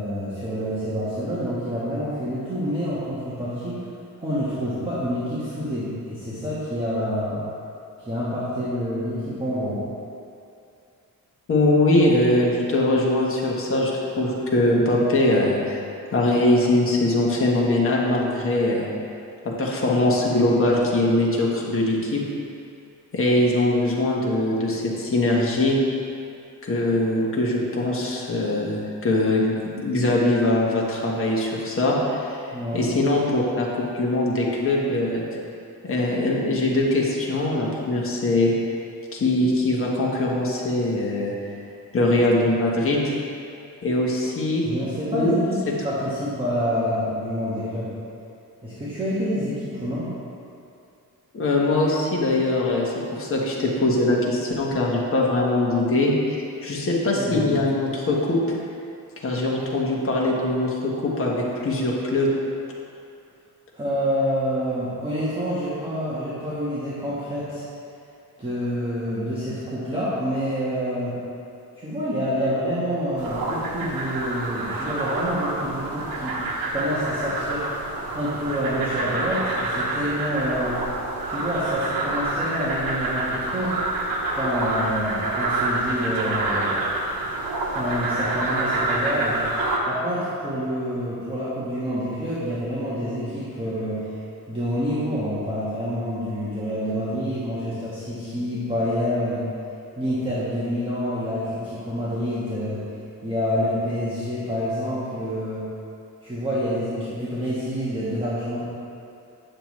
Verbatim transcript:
heu, sur le F C Barcelone, donc il a vraiment fait le tout, mais en contrepartie, on ne trouve pas une équipe soudée et c'est ça qui a qui a impacté le l'équipe en gros. Oui, heu, je te rejoins sur ça. Je trouve que Mbappé, heu, a réalisé une saison phénoménale malgré, heu, la performance globale qui est médiocre de l'équipe et ils ont besoin de de cette synergie que que je pense, heu, que Xavi va va travailler sur ça. Et Ouais. sinon pour la coupe du monde des clubs, heu heu, j'ai deux questions. La première c'est qui qui va concurrencer, heu, le Real de Madrid? Et aussi, Je ne sais pas les où équipes qui cette participent à la coupe du monde des clubs. Est-ce que tu as idée des équipes ou non? heu, moi aussi d'ailleurs, heu, c'est pour ça que je t'ai posé la question car j'ai pas vraiment d'idée. Je sais pas s'il y a une autre coupe, car j'ai entendu parler d'une autre coupe avec plusieurs clubs. Heu, honnêtement, j'ai pas j'ai pas une idée concrète de de cette coupe-là, mais heu, tu vois, il y a il y a vraiment, heu, beaucoup de je dirais vraiment beaucoup de coupes qui qui commencent à s'abstraire un peu à gauche et à droite et c'est tellement, heu, tu vois, ça ça commence tellement à devenir un peu trop quand on se dit, heu, quand certains moments c'est pas grave. Par contre, pour le pour la coupe du monde des clubs, il y a vraiment des équipes, heu, de haut niveau. On parle vraiment du du Real de Madrid, Manchester City, Bayern, l'Inter de Milan, il y a Atlético Madrid, heu, il y a le P S G par exemple, heu, tu vois, il y a les équipes du Brésil, de l'Argent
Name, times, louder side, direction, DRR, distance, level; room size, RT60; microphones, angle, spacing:
voice 1, 0.0-3.9 4.2-7.4 8.0-9.8 32.5-32.9 44.6-47.9 48.6-50.1 57.2-57.5 63.7-67.6 68.4-71.2 71.7-77.8 78.1-80.8 81.2-83.8 84.3-86.9 87.7-89.4 89.8-94.1 94.5-99.4 100.0-102.8 103.2-105.6 106.2-108.6, equal, 15° right, -10 dB, 1.3 m, -27 dB
voice 2, 11.5-13.9 14.2-15.8 16.1-18.8 19.4-22.2 23.1-25.8 26.6-35.2 35.8-38.5 39.1-41.3 41.9-43.1 43.8-44.6 45.1-45.4 51.3-58.4 59.2-62.3, left 2 dB, 40° left, -3 dB, 1.3 m, -22 dB
sound 1, 73.2-89.8, right 2 dB, 80° right, 1.1 m, -27 dB
9.0 x 6.7 x 3.2 m, 2.5 s
wide cardioid pair, 140°, 35 cm